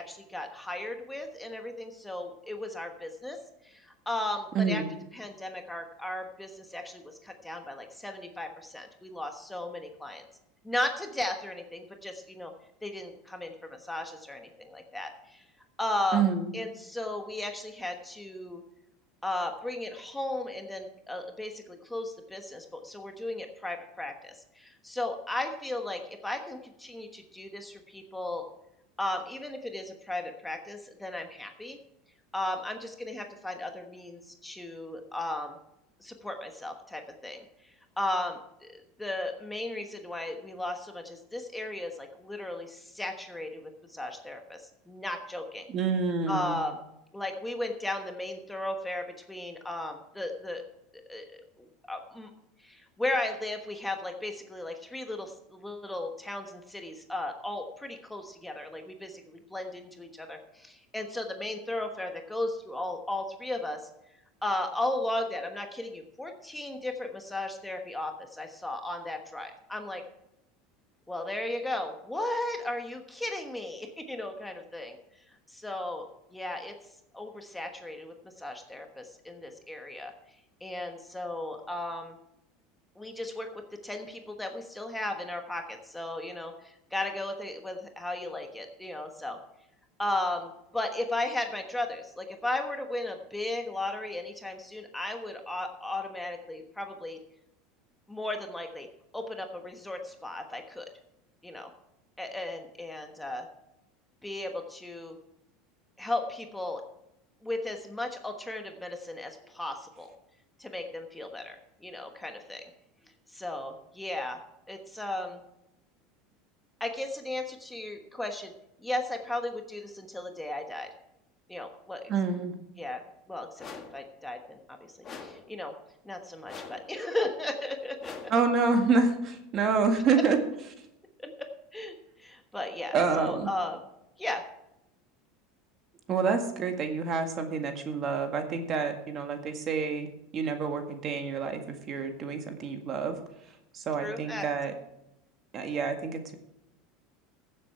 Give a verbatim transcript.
actually got hired with and everything, so it was our business. Um, but after the Mhm. pandemic, our our business actually was cut down by like seventy-five percent. We lost so many clients. Not to death or anything, but just, you know, they didn't come in for massages or anything like that. Um, Mhm. and so we actually had to uh, bring it home and then uh, basically close the business. But so we're doing it private practice. So I feel like if I can continue to do this for people, um, even if it is a private practice, then I'm happy. Um, I'm just going to have to find other means to um, support myself, type of thing. Um, the main reason why we lost so much is this area is like literally saturated with massage therapists. Not joking. Um, Mm. like we went down the main thoroughfare between um, the the uh, uh, where I live. We have like basically like three little s- little towns and cities, uh, all pretty close together. Like we basically blend into each other, and so the main thoroughfare that goes through all all three of us. Uh, all along that, I'm not kidding you, fourteen different massage therapy offices I saw on that drive. I'm like, well, there you go. What? Are you kidding me? You know, kind of thing. So, yeah, it's oversaturated with massage therapists in this area. And so, um, we just work with the ten people that we still have in our pockets. So, you know, got to go with it with how you like it, you know. So, um, but if I had my druthers, like if I were to win a big lottery anytime soon, I would au- automatically probably more than likely open up a resort spa if I could, you know, a- and and uh, be able to help people with as much alternative medicine as possible to make them feel better, you know, kind of thing. So yeah, it's um, I guess in answer to your question, yes, I probably would do this until the day I died. You know, what? Mm. Yeah, well, except if I died, then obviously, you know, not so much, but. Oh, no. No. No. But yeah, so Um, um, yeah, well, that's great that you have something that you love. I think that, you know, like they say, you never work a day in your life if you're doing something you love. So I true think facts. that, yeah, yeah, I think it's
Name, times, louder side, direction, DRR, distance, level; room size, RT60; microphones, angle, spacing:
voice 1, 0.0-3.4 3.6-4.8 5.1-10.2 10.6-12.5 12.8-15.4 15.8-16.2 16.5-18.6 19.2-28.5 29.0-31.8 32.3-35.6 36.0-37.4 38.0-45.6 46.3-46.8 47.1-50.6 51.1-51.4 51.9-52.3 52.6-63.9 64.4-70.0 71.1-75.0 75.5-76.1 76.3-76.7 77.1-80.1 80.6-82.2 83.0-89.4 90.0-97.2 98.1-98.9 99.1-100.9 101.4-101.7 102.2-103.5 104.2-105.2 106.0-106.8 107.4-110.1 110.6-111.6 111.8-112.6 113.3-114.4 114.7-115.4 116.8-118.5 118.8-120.9 121.5-122.0 122.8-123.0 123.3-123.6 123.9-124.8 125.2-125.7 126.0-128.1 131.4-133.8 134.2-134.4 144.0-144.4, left 1 dB, 5° left, 4 dB, 1.2 m, -35 dB
voice 2, 4.5-4.9 16.1-16.5 45.7-46.6 122.1-122.6 128.3-130.4 132.9-133.5 136.1-143.2 143.7-144.7 145.5-146.4, right 4 dB, 35° right, 6 dB, 1.8 m, -28 dB
sound 1, 123.6-124.0 125.0-125.5 126.5-126.9 128.0-128.5, left 5 dB, 30° left, 1.8 m, -43 dB
15.0 x 7.7 x 4.6 m, 0.84 s
supercardioid pair, 130°, 0 cm